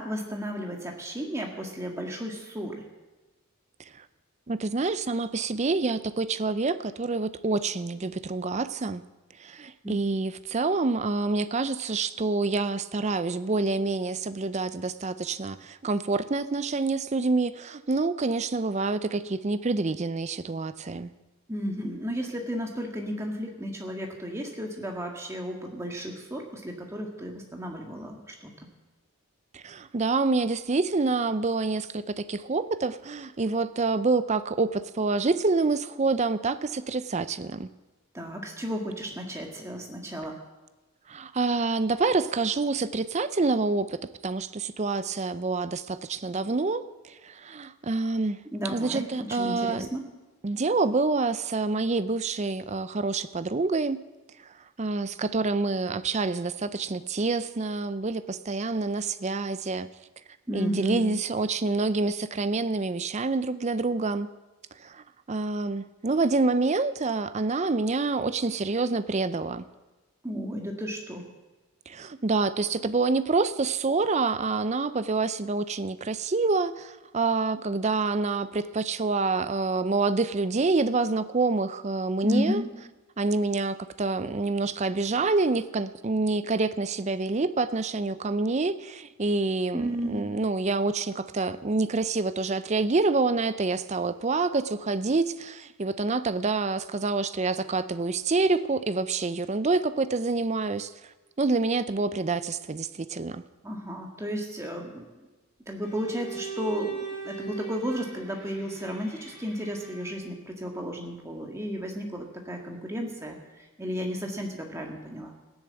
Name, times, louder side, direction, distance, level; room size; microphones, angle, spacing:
voice 1, 0.0-2.9 21.5-28.5 38.1-40.3 48.5-50.0 60.5-61.2 70.2-71.2 82.2-82.7 89.7-90.3 103.6-105.1 105.7-107.0 107.2-113.4 113.8-115.3, equal, 10° right, 1.8 m, -33 dB
voice 2, 4.5-9.0 9.4-21.1 29.5-37.7 41.1-48.4 48.7-49.9 50.4-54.0 54.8-59.9 60.5-64.3 64.8-69.7 71.9-82.6 83.2-100.9 101.4-103.4, right 3 dB, 30° right, 0.5 m, -27 dB
Bowed string instrument, 105.8-110.3, right 5 dB, 45° left, 4.3 m, -39 dB
14.5 x 10.5 x 7.7 m
head